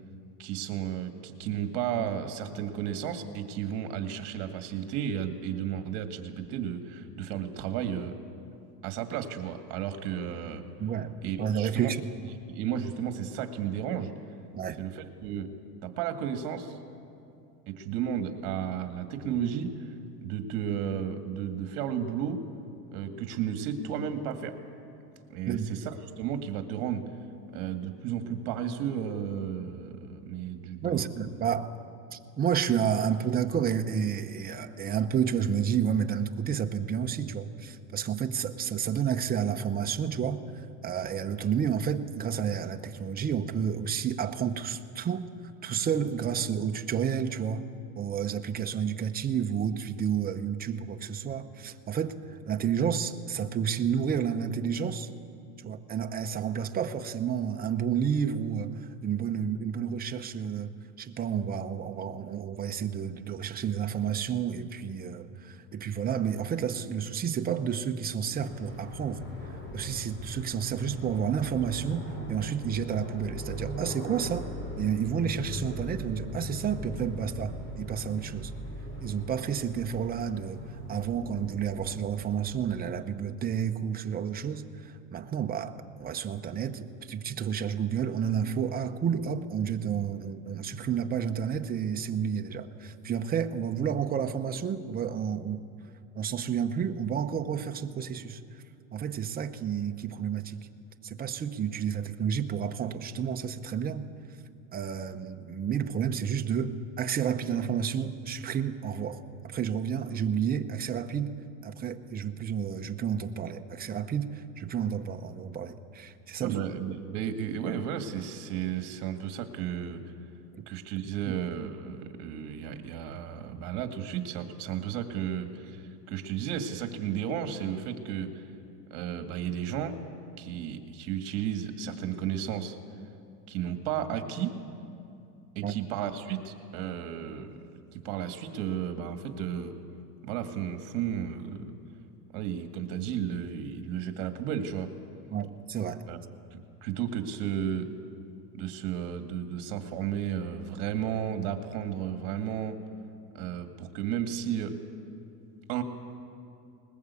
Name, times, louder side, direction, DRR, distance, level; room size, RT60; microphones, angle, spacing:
voice 1, 0.4-8.2 8.8-10.6 11.2-12.0 12.5-14.1 14.8-15.5 15.8-16.8 17.7-19.7 20.2-22.4 22.9-24.6 25.3-27.1 27.5-31.1 116.4-120.0 120.7-128.4 128.9-130.0 130.4-132.8 133.5-134.6 135.6-137.5 137.9-139.7 140.2-141.7 142.3-144.9 146.1-146.2 146.5-147.9 148.5-152.8 153.3-154.8 155.7-155.8, right 9 dB, 55° right, 7 dB, 2.1 m, -33 dB
voice 2, 10.8-12.0 14.5-14.8 25.5-25.7 30.8-31.7 32.1-45.3 45.6-47.6 48.0-55.1 55.6-60.7 61.0-69.2 69.7-74.5 74.8-78.5 79.0-80.6 80.9-95.6 96.1-98.4 98.9-100.6 101.0-104.1 104.7-111.4 111.6-116.6 120.5-120.6 121.2-121.3 135.6-135.7 145.3-146.0, right 8 dB, 20° right, 6 dB, 0.8 m, -31 dB
sound 1, 68.4-82.8, equal, 25° left, 3.9 m, -39 dB
20.5 x 20.0 x 8.4 m, 2.5 s
supercardioid pair, 145°, 46 cm